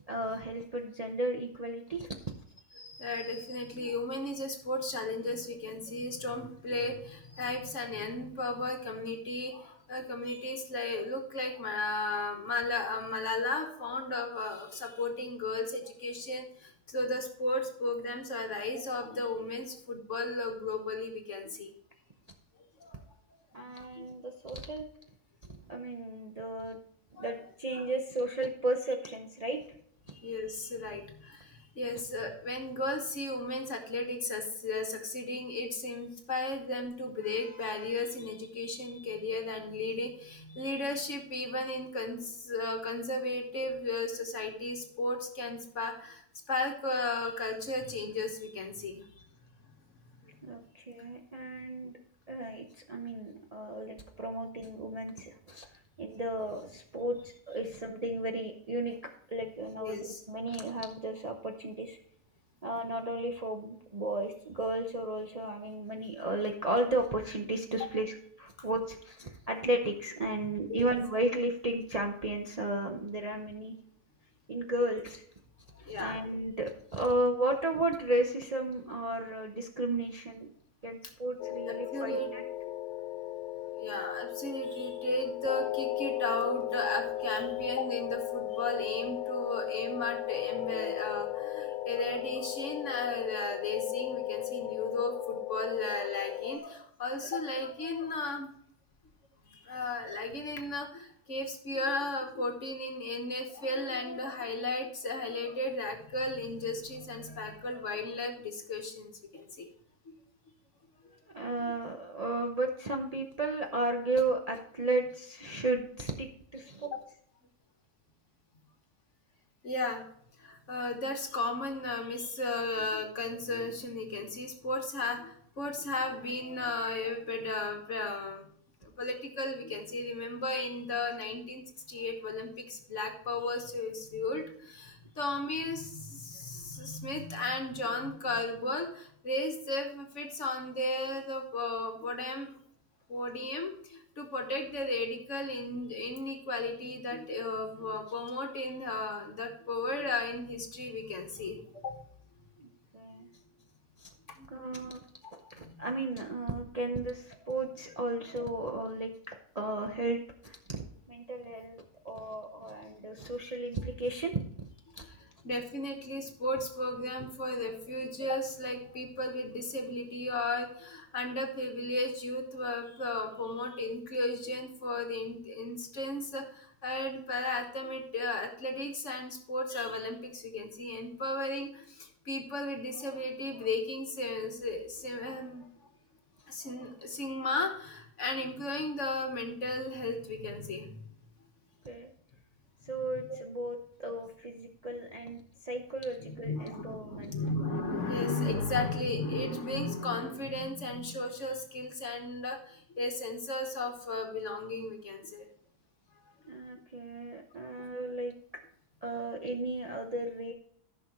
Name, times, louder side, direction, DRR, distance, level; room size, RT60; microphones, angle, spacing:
voice 1, 0.1-2.3 23.5-24.8 25.7-26.8 27.2-29.6 50.4-51.9 52.3-55.7 56.0-59.0 59.3-62.0 62.6-73.7 74.5-75.2 75.8-80.5 80.8-82.4 111.3-116.9 152.6-152.7 152.9-153.3 154.0-154.1 154.5-155.0 155.5-160.8 161.1-164.3 164.6-164.7 165.0-165.1 167.2-167.3 191.8-192.1 192.9-195.4 195.6-197.3 206.5-208.3 209.0-210.5, right 2 dB, 30° right, 1 dB, 0.7 m, -34 dB
voice 2, 2.7-21.7 22.8-23.0 23.5-24.0 27.2-27.3 27.7-27.9 30.1-49.3 59.8-60.2 70.7-70.9 75.9-76.2 81.7-82.3 83.8-98.5 99.5-109.7 110.1-110.2 111.4-111.5 116.9-117.0 119.6-120.0 120.4-128.5 128.8-131.6 131.9-142.5 143.1-152.0 153.2-153.3 154.4-154.5 155.4-155.9 158.3-158.4 162.8-163.0 165.0-185.7 186.5-191.0 193.1-193.4 196.2-205.5 207.8-207.9, left 2 dB, 55° left, 4 dB, 1.5 m, -35 dB
sound 1, 81.4-96.6, left 14 dB, 85° left, 1.1 m, -36 dB
14.5 x 6.1 x 3.1 m, 0.65 s
omnidirectional pair, 1.6 m